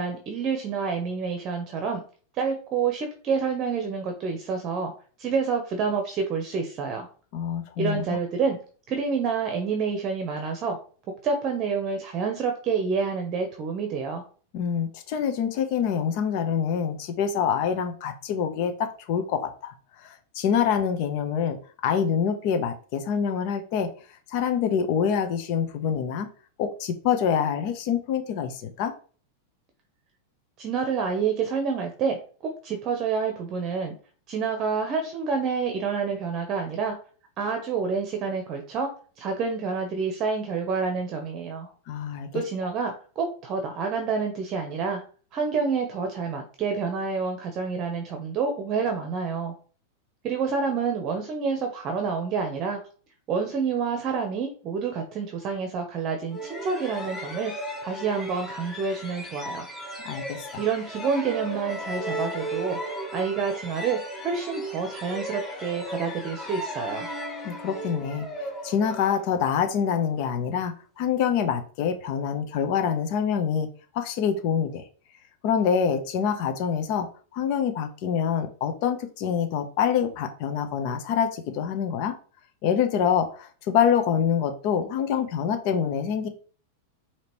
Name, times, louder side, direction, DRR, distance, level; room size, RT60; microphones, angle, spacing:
voice 1, 0.0-2.0 2.3-4.9 5.2-7.1 7.8-8.6 8.9-10.8 11.2-14.2 30.6-32.2 32.4-33.9 34.3-37.0 37.4-38.9 39.2-41.7 42.3-45.0 45.3-49.5 50.2-52.8 53.3-57.5 57.8-59.7 60.6-62.8 63.1-67.1, right 5 dB, 35° right, 4 dB, 0.8 m, -28 dB
voice 2, 7.3-8.2 14.5-19.7 20.0-21.6 21.8-23.9 24.3-26.3 26.6-28.9 41.9-42.4 60.0-60.6 67.4-73.7 73.9-74.8 75.4-77.1 77.3-82.1 82.6-86.3, left 7 dB, 50° left, 7 dB, 0.8 m, -26 dB
sound 1, 56.3-69.8, right 1 dB, 10° left, 1.3 m, -35 dB
5.0 x 2.9 x 3.0 m, 0.40 s
supercardioid pair, 130°, 0 cm